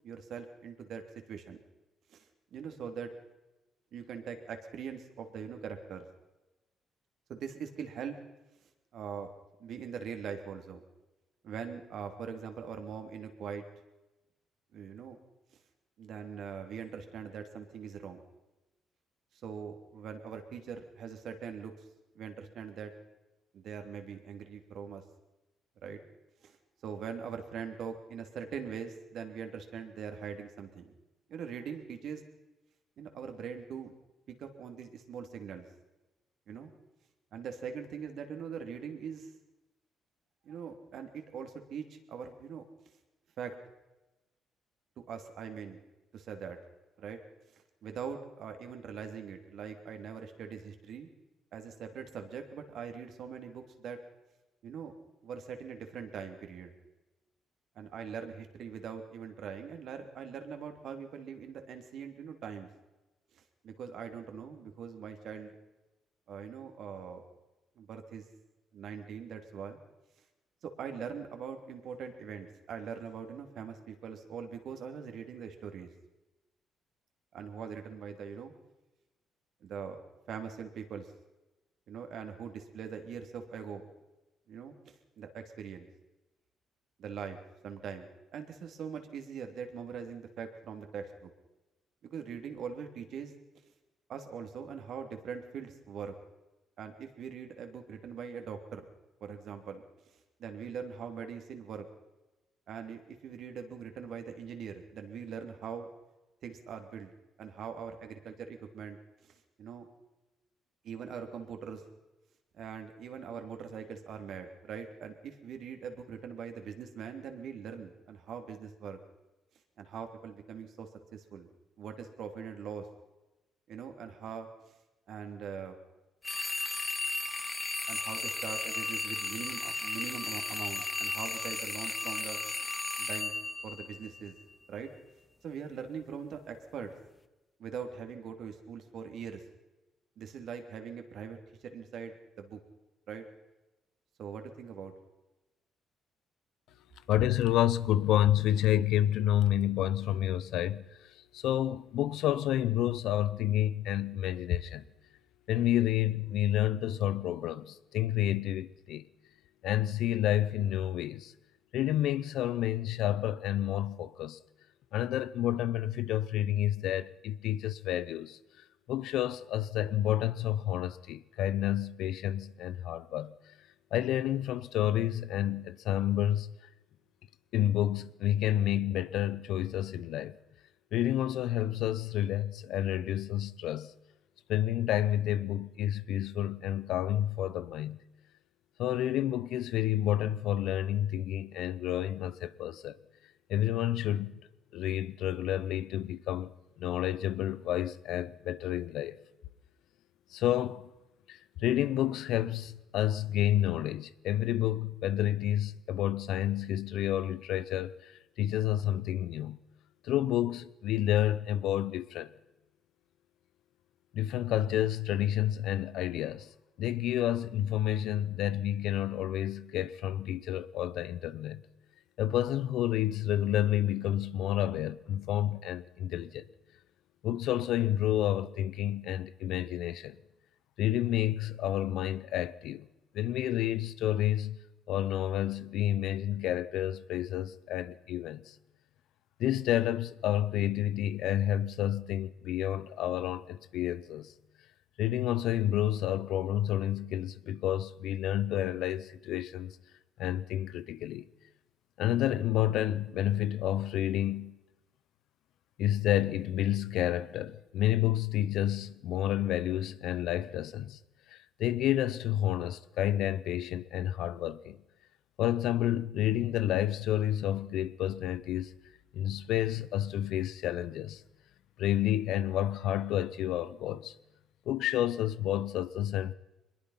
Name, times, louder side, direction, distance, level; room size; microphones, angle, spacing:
voice 1, 0.0-1.0 1.3-1.6 2.1-2.3 2.5-3.1 3.9-6.1 7.3-8.2 8.9-9.3 9.6-10.8 11.4-13.6 14.7-15.2 16.0-18.2 19.4-21.7 22.1-22.9 23.5-25.0 25.8-26.0 26.4-26.6 26.8-30.9 31.3-32.2 33.0-34.0 34.3-35.7 36.5-36.7 37.3-39.3 40.4-42.6 43.4-43.6 45.1-45.8 46.1-46.6 47.0-47.2 47.8-51.1 51.5-54.0 54.6-54.9 55.2-56.7 57.7-62.7 63.6-65.6 66.3-67.2 67.8-68.2 68.7-69.8 70.6-75.9 77.3-78.5 79.6-80.0 80.3-81.1 81.9-83.8 84.5-85.9 87.0-91.3 92.0-93.3 94.1-96.1 96.8-98.9 99.2-99.8 100.4-101.9 102.7-105.9 106.4-109.0 109.3-109.9 110.8-111.8 112.5-119.0 119.8-121.5 121.8-122.9 123.7-124.5 125.1-125.8 127.9-133.3 133.6-134.3 134.7-134.9 135.4-136.9 137.6-139.4 140.2-142.6 143.1-143.2 144.2-144.9, right 7 dB, 65° right, 3.1 m, -42 dB
sound 1, 126.2-134.4, left 3 dB, 25° left, 1.5 m, -35 dB
voice 2, 147.1-154.8 155.5-159.1 159.6-161.3 161.7-164.4 164.9-168.4 168.9-173.5 173.9-176.6 177.5-180.4 180.9-183.9 184.5-188.0 188.8-193.0 193.5-194.4 194.7-196.5 196.8-199.2 200.3-200.9 201.3-209.6 210.0-212.3 214.1-216.5 216.8-221.6 222.2-226.5 227.2-230.2 230.8-232.9 233.1-234.6 234.9-238.6 239.4-244.3 245.0-249.8 250.2-251.3 252.0-254.6 255.8-261.0 261.3-264.8 265.4-268.7 269.1-271.2 271.8-274.1 274.7-276.3, left 12 dB, 75° left, 0.7 m, -30 dB
23.0 x 21.0 x 5.8 m
hypercardioid pair, 55°, 0 cm